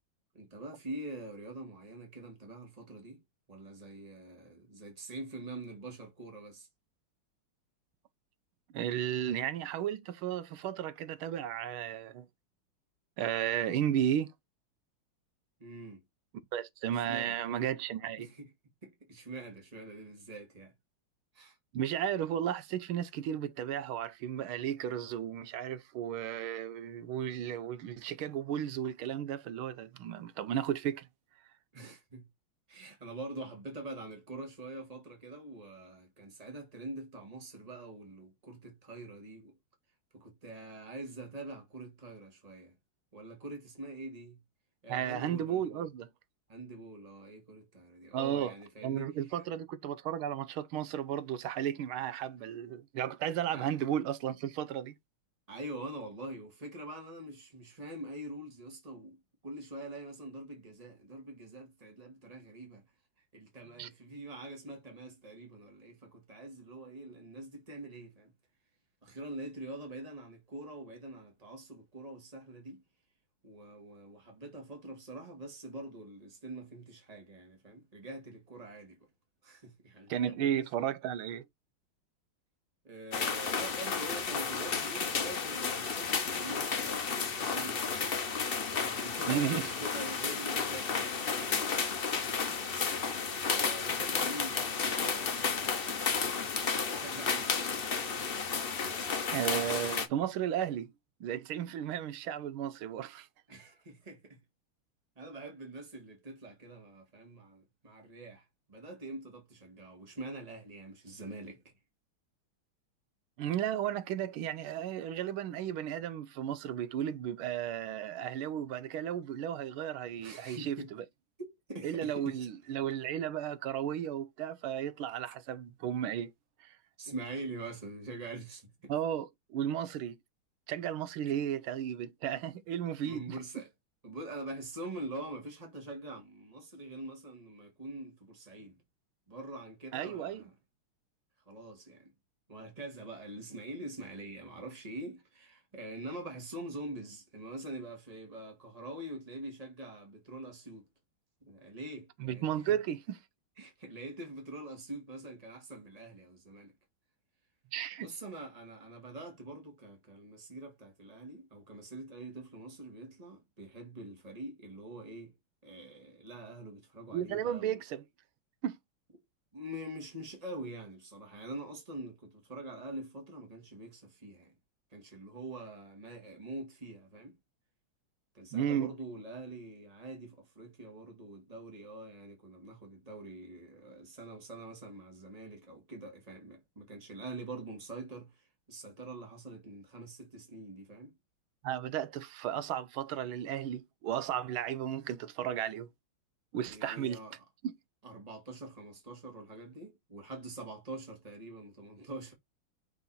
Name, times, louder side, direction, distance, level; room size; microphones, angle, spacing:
voice 1, 0.3-3.2 3.5-6.7 15.6-16.0 16.9-17.4 18.2-18.5 18.8-20.7 21.3-21.6 31.7-32.3 32.7-39.6 40.1-42.8 43.1-44.4 44.8-45.9 46.5-49.4 53.5-53.7 55.5-62.9 63.2-68.3 69.0-72.8 73.4-79.0 79.4-80.5 82.8-88.3 88.7-91.6 93.5-96.5 97.0-97.7 103.5-104.4 105.2-111.7 120.2-120.9 121.4-122.5 125.3-125.4 127.0-128.9 131.3-131.4 132.5-132.6 133.0-133.7 134.0-138.8 139.3-140.5 141.5-142.1 142.5-150.9 151.4-152.8 153.6-156.7 158.0-165.3 165.6-167.8 169.5-174.5 174.9-177.4 178.3-191.2 196.5-197.4 198.0-202.3, right 2 dB, 20° right, 1.9 m, -45 dB
voice 2, 8.7-12.3 13.2-14.3 16.5-18.3 21.7-31.1 44.9-46.1 48.1-48.5 48.8-54.9 63.8-63.9 80.1-81.5 89.3-89.7 99.3-100.9 101.2-103.3 113.4-121.0 121.8-126.3 126.6-126.8 128.9-130.2 130.7-133.2 139.9-140.4 152.2-153.0 157.7-158.1 167.1-168.0 168.6-168.8 178.5-178.9 191.6-195.9 196.5-197.2 197.6-197.7, right 10 dB, 85° right, 1.6 m, -34 dB
sound 1, 83.1-100.1, left 5 dB, 45° left, 0.7 m, -32 dB
6.0 x 3.8 x 4.2 m
omnidirectional pair, 2.3 m